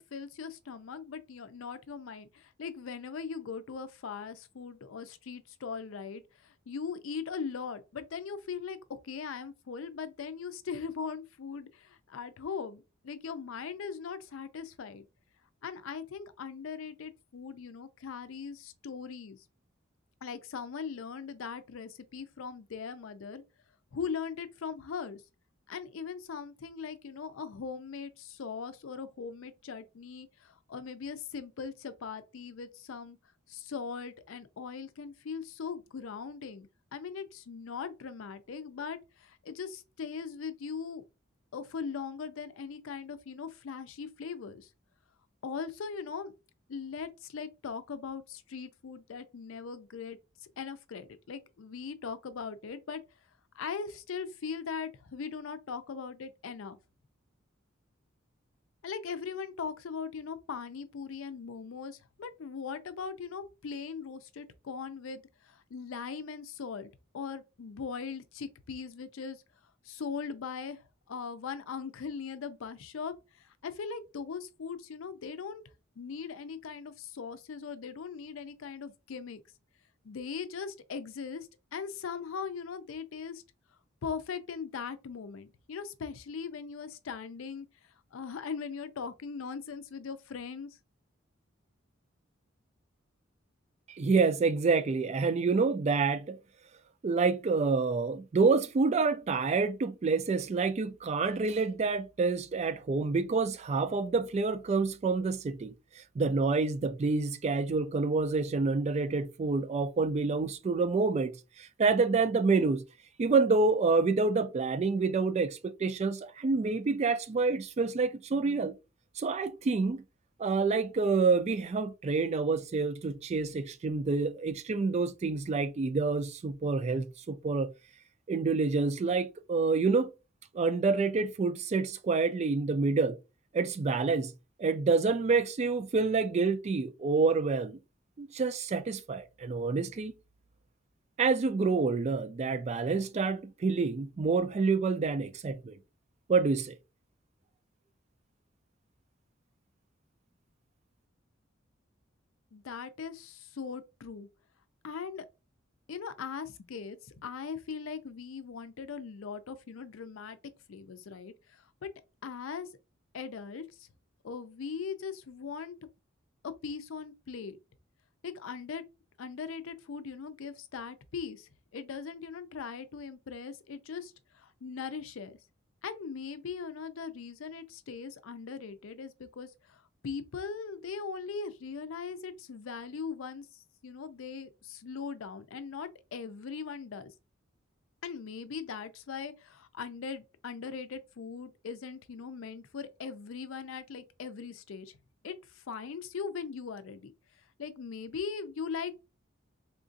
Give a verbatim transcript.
fills your stomach but your, not your mind. Like whenever you go to a fast food or street stall, right, you eat a lot but then you feel like okay, I am full, but then you still want food at home. Like your mind is not satisfied. And I think underrated food, you know, carries stories. Like someone learned that recipe from their mother, who learned it from hers. And even something like, you know, a homemade sauce or a homemade chutney, or maybe a simple chapati with some salt and oil can feel so grounding. I mean, it's not dramatic, but it just stays with you uh, for longer than any kind of, you know, flashy flavors. Also, you know, let's like talk about street food that never gets enough credit. Like we talk about it, but I still feel that we do not talk about it enough. Like everyone talks about, you know, pani puri and momos, but what about, you know, plain roasted corn with lime and salt, or boiled chickpeas which is sold by uh, one uncle near the bus stop? I feel like those foods, you know, they don't need any kind of sauces, or they don't need any kind of gimmicks. They just exist, and somehow, you know, they taste perfect in that moment, you know, especially when you are standing uh, and when you're talking nonsense with your friends. Yes, exactly. And you know that like uh, those food are tied to places, like you can't relate that taste at home because half of the flavor comes from the city. The noise, the breeze, casual conversation. Underrated food often belongs to the moments rather than the menus, even though uh, without the planning, without the expectations, and maybe that's why it feels like it's so real. So I think uh, like uh, we have trained ourselves to chase extreme the extreme those things, like either super health, super indulgence, like uh, you know underrated food sits quietly in the middle. It's balance. It doesn't makes you feel like guilty, overwhelmed, just satisfied. And honestly, as you grow older, that balance start feeling more valuable than excitement. What do you say? That is so true. And you know, as kids, I feel like we wanted a lot of, you know, dramatic flavors, right? But as adults, uh, we just want a piece on plate. Like under underrated food, you know, gives that piece. It doesn't, you know, try to impress, it just nourishes. And maybe, you know, the reason it stays underrated is because people, they only realize its value once, you know, they slow down, and not everyone does. And maybe that's why under underrated food isn't, you know, meant for everyone at like every stage. It finds you when you are ready. Like maybe you like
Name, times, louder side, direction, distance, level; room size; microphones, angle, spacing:
voice 1, 0.0-8.8 9.0-15.1 15.6-19.4 20.2-23.4 23.9-25.2 25.7-33.2 33.5-41.0 41.5-44.7 45.4-46.3 46.7-50.2 50.6-53.0 53.5-56.8 58.8-69.4 69.9-75.6 76.0-79.4 80.0-83.4 84.0-87.7 88.1-90.7 152.5-154.3 154.8-155.3 155.9-160.4 160.7-161.9 162.2-162.7 163.1-163.9 164.2-165.8 166.6-167.6 168.2-168.8 169.2-175.4 175.8-187.1 188.0-195.0 195.2-197.1 197.6-198.9, left 6 dB, 85° left, 0.4 m, -40 dB
voice 2, 93.9-96.4 97.0-111.3 111.6-112.8 113.2-118.7 119.2-120.0 120.4-127.7 128.3-130.1 130.5-133.2 133.5-134.3 134.6-137.8 138.2-140.1 141.2-145.8 146.3-146.8, right 4 dB, 35° right, 0.3 m, -28 dB
3.6 x 2.4 x 2.5 m
head